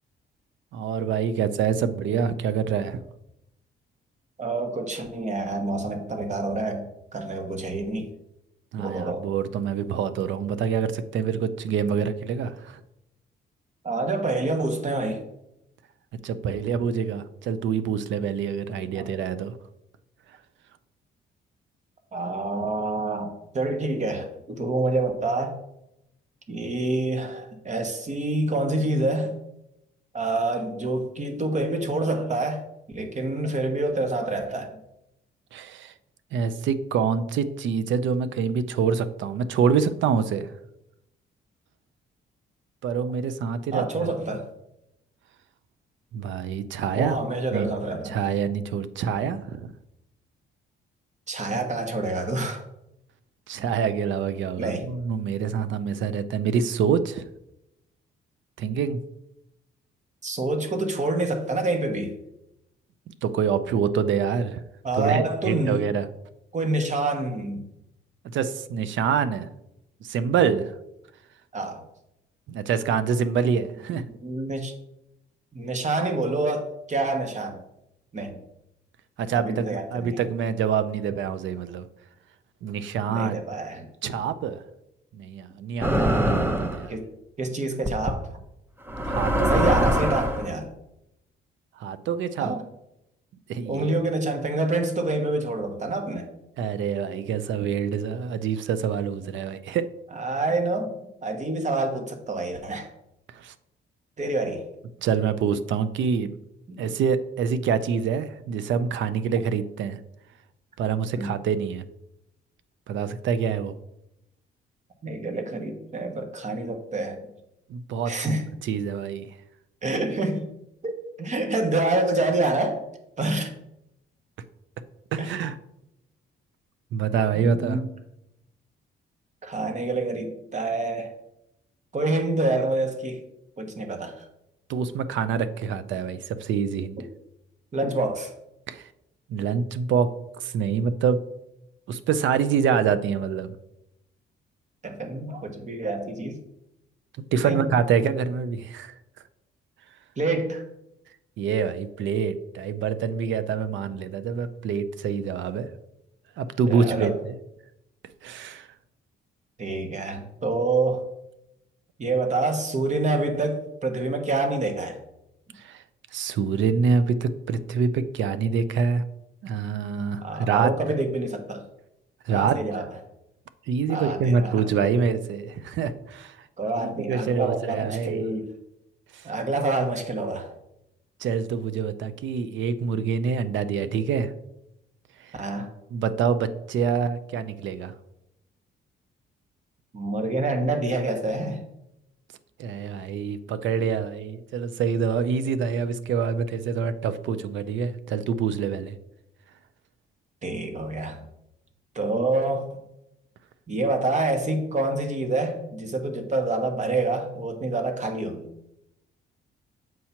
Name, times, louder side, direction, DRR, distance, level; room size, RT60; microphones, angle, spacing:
voice 1, 0.7-3.0 8.7-12.8 16.2-19.6 35.5-35.9 36.3-40.5 42.8-44.1 46.1-47.2 47.5-47.7 48.0-49.7 53.5-57.2 58.6-59.0 63.2-64.6 65.0-66.1 68.3-69.5 70.1-70.7 72.5-74.1 79.2-79.7 79.9-81.9 82.6-83.4 84.0-84.6 85.1-86.9 89.0-89.7 91.8-92.5 93.5-93.9 96.6-99.9 103.3-103.5 105.0-106.4 106.8-110.0 110.8-111.8 112.9-113.7 117.7-119.3 125.1-125.6 126.9-127.8 134.7-137.0 138.7-138.9 139.3-140.1 140.4-141.2 141.9-143.5 147.3-148.9 151.4-155.7 156.4-157.4 158.2-158.7 165.6-165.8 166.1-169.0 169.4-170.7 172.3-172.6 173.7-176.4 176.7-178.3 179.1-179.3 181.2-184.3 185.9-187.9 192.6-199.0, right 6 dB, 75° right, 13 dB, 0.5 m, -26 dB
voice 2, 4.4-6.9 7.1-8.1 8.8-9.2 13.8-15.2 18.9-19.1 22.1-25.6 26.5-29.3 30.1-32.6 32.9-34.7 43.7-44.5 46.9-48.1 51.3-52.6 53.6-53.7 54.6-54.9 60.2-62.1 64.8-65.8 66.5-67.7 71.5-71.8 74.2-74.7 75.5-77.6 78.1-78.4 79.3-80.2 83.0-84.2 86.9-87.1 87.4-88.3 89.5-90.7 92.4-92.6 93.7-96.3 100.1-100.9 101.2-102.9 104.2-104.6 106.7-106.8 111.2-111.4 115.0-117.2 118.1-118.5 119.8-120.5 120.8-122.8 123.2-123.5 125.2-125.4 127.3-127.9 129.4-131.1 131.9-133.2 133.6-134.2 137.7-138.3 144.8-146.4 147.4-147.7 150.2-150.6 156.7-157.1 159.6-161.0 162.0-165.0 170.2-171.6 172.3-172.8 173.9-174.7 176.6-178.5 179.2-180.5 185.4-185.7 189.9-191.6 200.4-201.2 201.9-202.8 203.7-208.5, right 2 dB, 35° right, 5 dB, 1.2 m, -27 dB
sound 1, 85.8-86.9 87.9-88.1 88.9-90.5, equal, 10° right, 0.7 m, -23 dB
7.6 x 2.9 x 5.7 m, 0.84 s
cardioid pair, 90°, 20 cm